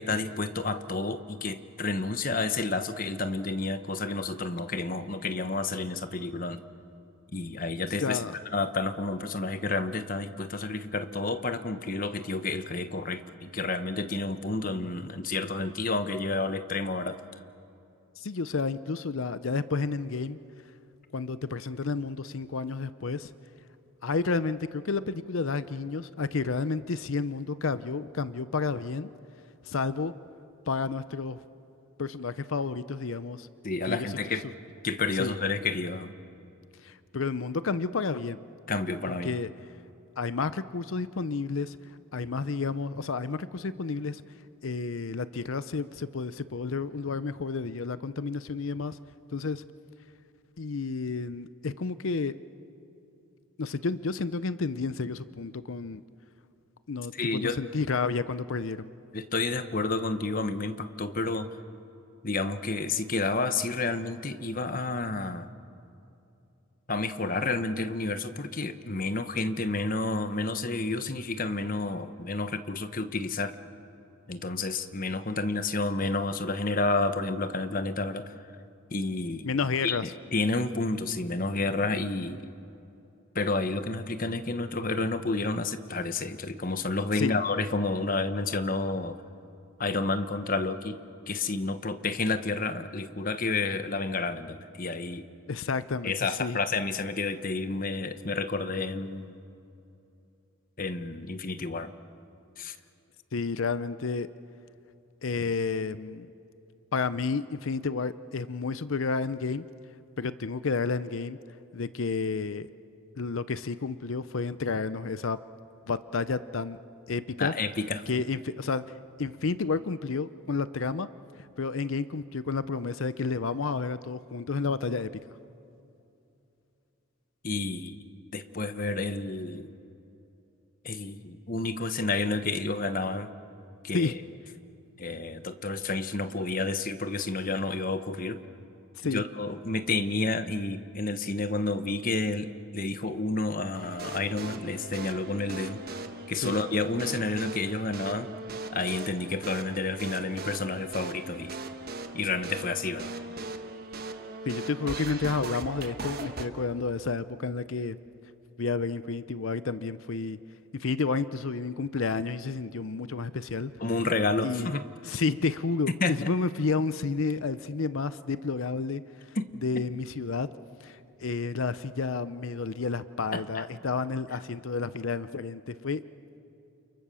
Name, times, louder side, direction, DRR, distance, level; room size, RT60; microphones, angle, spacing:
voice 1, 0.0-6.6 7.3-8.2 8.5-17.2 33.6-34.4 34.8-36.1 38.7-39.4 57.1-57.6 59.1-61.5 62.2-65.5 66.9-73.5 74.3-78.3 78.9-79.5 79.8-80.0 80.3-82.5 83.3-89.2 89.8-91.0 91.3-95.3 96.0-99.4 100.8-101.9 102.6-102.7 117.4-118.0 127.4-128.0 128.3-129.7 130.8-133.3 133.8-134.2 135.0-138.4 139.0-146.0 146.3-148.3 148.7-151.6 152.1-153.1 163.8-164.8 166.0-166.3 169.4-169.5 173.3-173.6, left 3 dB, 40° left, 10 dB, 1.1 m, -30 dB
voice 2, 8.0-8.4 18.2-20.4 21.1-23.3 24.0-29.1 29.6-30.1 30.7-31.4 32.0-33.5 33.8-34.1 35.2-35.3 36.8-38.4 39.1-39.5 40.2-41.8 42.1-44.2 44.6-49.0 49.3-49.6 50.6-52.3 53.6-56.0 56.9-58.9 79.4-80.0 87.1-87.4 95.5-96.6 103.3-104.3 105.2-106.3 106.9-109.7 110.2-111.4 111.7-112.7 113.2-115.4 115.9-116.8 117.1-117.5 118.1-118.8 119.2-121.1 121.6-125.1 133.9-134.2 139.0-139.2 146.4-146.6 154.5-158.0 158.6-160.4 160.7-163.7 164.4-164.7 165.0-169.3 169.6-170.5 170.8-176.0, left 4 dB, 70° left, 15 dB, 0.6 m, -31 dB
sound 1, 143.7-156.5, right 2 dB, 45° right, 1.4 m, -39 dB
30.0 x 28.5 x 7.0 m, 2.8 s
head